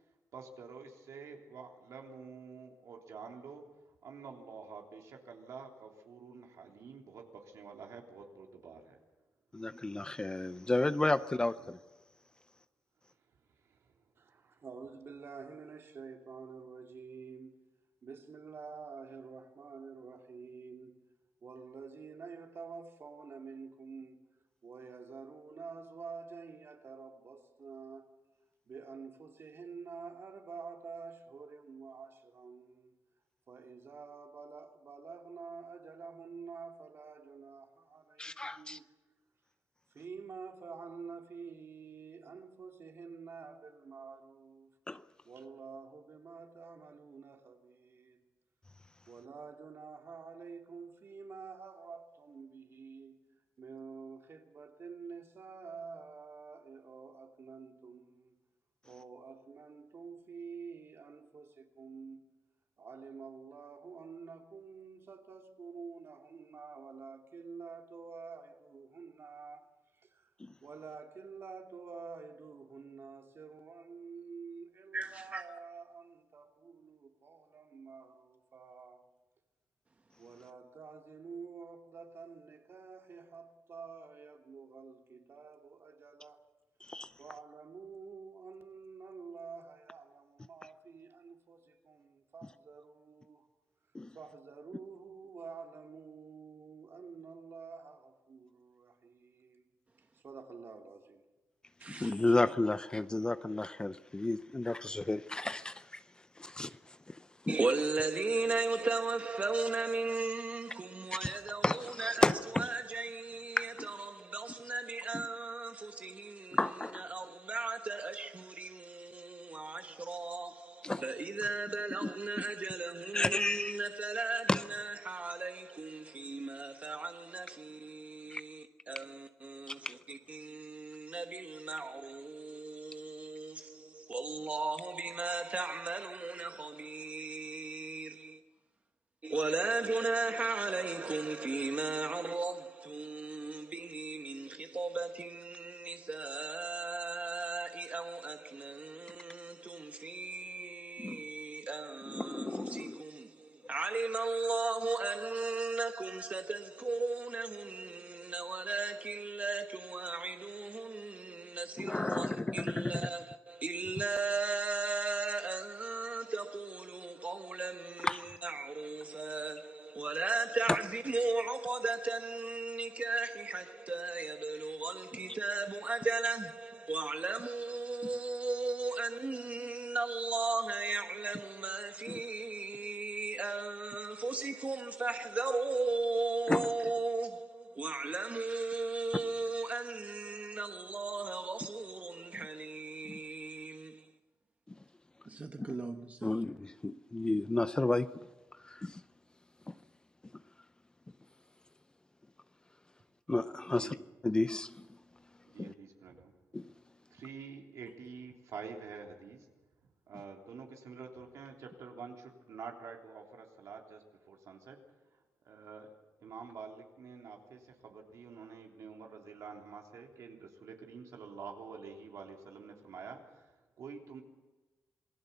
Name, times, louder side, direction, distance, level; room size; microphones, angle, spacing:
voice 1, 0.3-3.6 4.0-9.0 11.3-11.5 13.6-14.0 203.7-204.0 205.4-206.3 207.1-209.5 210.1-214.8 215.5-215.9 216.2-224.2, right 5 dB, 80° right, 3.5 m, -48 dB
voice 2, 9.5-11.8 38.2-38.8 44.9-45.0 70.4-70.5 86.8-87.1 93.9-94.1 101.9-106.0 106.4-106.8 107.1-107.2 107.4-107.6 111.2-111.4 111.6-112.6 113.6-113.9 115.1-115.2 116.5-117.0 120.8-121.0 122.0-122.1 123.1-123.8 124.5-124.6 128.3-128.4 129.8-129.9 151.0-151.2 152.1-153.0 161.8-163.1 168.0-168.3 182.1-182.2 186.5-186.7 196.2-198.3 198.6-199.0 199.7-199.8 203.3-204.0 204.2-204.8 205.6-205.7 206.5-206.7, left 2 dB, 15° left, 0.6 m, -32 dB
voice 3, 14.2-17.5 18.0-21.0 21.4-24.2 24.6-28.1 28.7-33.0 33.5-38.9 39.9-44.7 45.2-48.2 49.1-53.2 53.6-58.4 58.8-62.2 62.8-69.7 69.9-70.3 70.6-79.0 80.2-86.4 87.2-93.5 94.1-99.6 100.1-101.2, right 5 dB, 50° right, 2.6 m, -49 dB
voice 4, 74.9-75.4 101.8-102.2 107.5-112.2 112.6-138.4 139.2-194.1 195.2-196.3, right 3 dB, 30° right, 1.2 m, -36 dB
27.5 x 19.0 x 7.0 m
cardioid pair, 110°, 5 cm